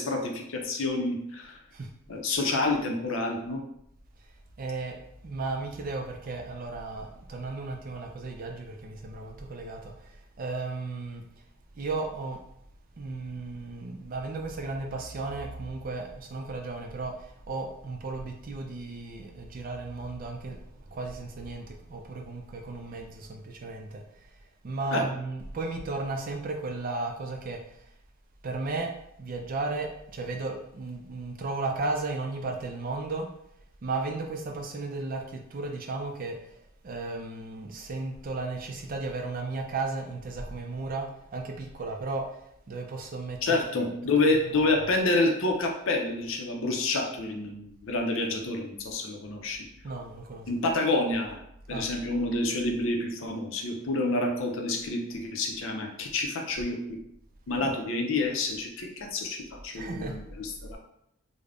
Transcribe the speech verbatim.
stratificazioni eh, sociali, temporali, no? Eh, ma mi chiedevo perché, allora, tornando un attimo alla cosa dei viaggi, perché mi sembra molto collegato, ehm, io ho, mh, avendo questa grande passione, comunque sono ancora giovane, però ho un po' l'obiettivo di girare il mondo anche quasi senza niente, oppure comunque con un mezzo semplicemente, ma mh, poi mi torna sempre quella cosa che per me viaggiare, cioè vedo, mh, trovo la casa in ogni parte del mondo, ma avendo questa passione dell'architettura, diciamo che ehm, sento la necessità di avere una mia casa intesa come mura, anche piccola, però dove posso mettere... Certo, dove, dove appendere il tuo cappello, diceva Bruce Chatwin, grande viaggiatore, non so se lo conosci. No, non lo conosco. In Patagonia, per ah. esempio, uno dei suoi libri più famosi, oppure una raccolta di scritti che si chiama Che ci faccio io qui? Malato di AIDS, cioè, che cazzo ci faccio io in questo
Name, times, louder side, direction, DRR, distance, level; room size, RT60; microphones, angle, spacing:
voice 1, 0.0-1.6 2.1-3.6 24.9-25.0 43.4-49.7 50.5-51.4 51.7-56.8 57.5-59.4 59.6-60.8, left 2 dB, 65° left, 2 dB, 0.5 m, -28 dB
voice 2, 4.2-11.2 11.7-12.5 13.0-27.9 28.4-28.9 29.2-33.3 33.8-43.9 44.3-44.8 49.8-50.5 51.7-51.9 57.6-57.7 59.7-60.3, right 3 dB, 40° right, 3 dB, 0.3 m, -35 dB
2.4 x 2.0 x 3.3 m, 0.75 s
head